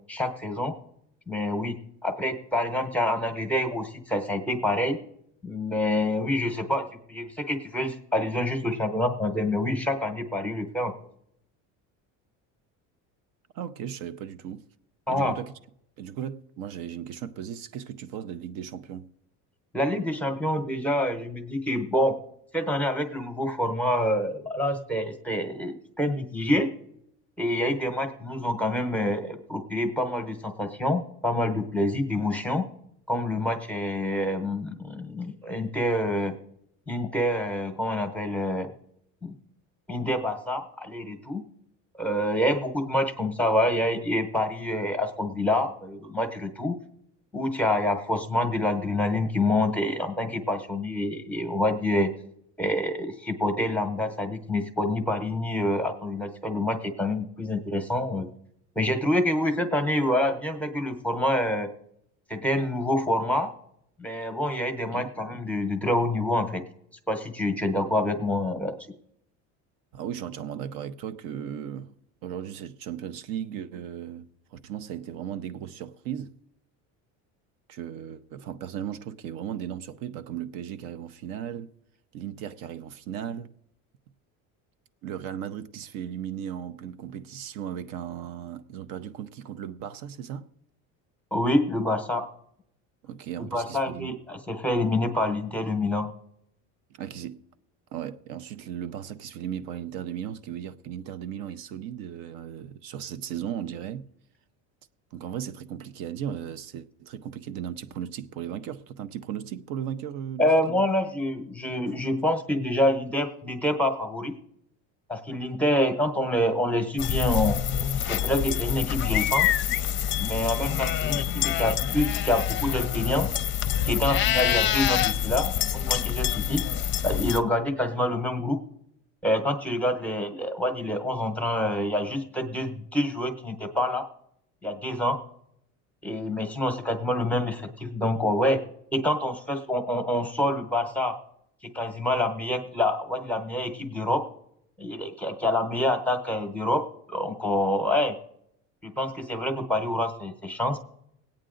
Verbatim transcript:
chaque saison. Mais oui, après, par exemple, en Angleterre aussi, ça s'intègre pareil. Mais oui, je sais pas, je sais que tu fais allusion juste au championnat français, mais oui, chaque année, Paris le fait. En fait. Ah ok, je savais pas du tout. Et du coup, toi, Ah, qu'est-ce que- et du coup là, moi j'ai j'ai une question à te poser. c'est Qu'est-ce que tu penses de la Ligue des Champions? la Ligue des Champions, déjà, je me dis que bon, cette année, avec le nouveau format, euh, voilà, c'était c'était- c'était mitigé. Et il y a eu des matchs qui nous ont quand même euh, procuré pas mal de sensations, pas mal de plaisir, d'émotions, comme le match euh, Inter, euh, Inter euh, comment on appelle, euh, Inter-Barça, aller-retour. Euh, il y a eu beaucoup de matchs comme ça, voilà. Il y a, il y a Paris euh, Aston Villa, euh, match retour, où il y a, il y a forcément de l'adrénaline qui monte et en tant que passionné, et, et on va dire euh, supporter lambda, c'est-à-dire qui ne supporte ni Paris ni euh, Aston Villa, c'est pas le match qui est quand même plus intéressant. euh. Mais j'ai trouvé que oui, cette année, voilà, bien vrai que le format, euh, c'était un nouveau format, mais bon, il y a eu des matchs quand même de, de très haut niveau en fait. Je sais pas si tu, tu es d'accord avec moi euh, là-dessus. Ah oui, je suis entièrement d'accord avec toi que aujourd'hui cette Champions League, euh, franchement, ça a été vraiment des grosses surprises. Que, enfin, personnellement, je trouve qu'il y a vraiment d'énormes surprises, pas comme le P S G qui arrive en finale, l'Inter qui arrive en finale, le Real Madrid qui se fait éliminer en pleine compétition avec un. Ils ont perdu contre qui? Contre le Barça, c'est ça? Oui, le Barça. Ok, Le en plus qui se Barça fait a éliminer. été- s'est fait éliminer par l'Inter de Milan. Ah, qui s'est- ah ouais. Et ensuite, le Barça qui se fait éliminer par l'Inter de Milan, ce qui veut dire que l'Inter de Milan est solide euh, sur cette saison, on dirait. Donc en vrai, c'est très compliqué à dire. euh, C'est très compliqué de donner un petit pronostic pour les vainqueurs. Toi, t'as un petit pronostic pour le vainqueur euh, de Euh, cette Moi, Ligue? là, je, je, je pense que déjà, l'Inter n'était pas favori. Parce que l'Inter, quand on les, on les suit bien, on- c'est vrai que c'est une équipe vieillissante. Mais en même temps, c'est une équipe qui a plus, qui a beaucoup d'expérience, qui était en finale il y a deux ans de cela, contre Manchester City. Euh, Ils ont gardé quasiment le même groupe. Euh, quand tu regardes les, les, on va dire les onze entrants, euh, il y a juste peut-être deux, deux joueurs qui n'étaient pas là il y a deux ans. Et, mais sinon, c'est quasiment le même effectif. Donc, euh, ouais. Et quand on, se fait, on, on, on sort le Barça, qui est quasiment la meilleure, la, ouais, la meilleure équipe d'Europe, et qui, a qui a la meilleure attaque euh, d'Europe. Donc, euh, ouais, je pense que c'est vrai que Paris aura ses, ses chances.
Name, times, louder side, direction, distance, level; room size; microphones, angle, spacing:
voice 1, 0.1-0.7 1.3-1.8 2.0-5.0 5.4-10.9 15.1-15.4 19.7-22.2 22.5-26.7 27.4-32.6 33.1-36.3 36.9-38.7 39.2-39.3 39.9-41.4 42.0-46.8 47.3-52.1 52.6-58.3 58.8-61.7 62.3-63.5 64.0-66.6 67.1-68.7 91.3-92.3 93.5-96.1 110.4-114.3 115.1-119.5 120.2-123.3 123.8-126.6 127.0-128.6 129.2-134.1 134.6-135.2 136.0-138.6 138.9-141.2 141.7-144.3 144.8-148.2 148.8-150.8, left 1 dB, 5° left, 0.9 m, -27 dB
voice 2, 13.5-14.7 15.1-15.5 16.0-19.1 64.9-65.1 69.9-71.9 72.2-76.3 77.7-81.7 82.1-83.5 85.0-90.5 93.0-94.2 96.9-97.4 97.9-104.1 105.1-110.8 120.6-120.7, right 9 dB, 65° right, 0.7 m, -36 dB
sound 1, 117.0-127.4, left 10 dB, 30° left, 0.5 m, -26 dB
20.0 x 8.8 x 3.8 m
cardioid pair, 150°, 36 cm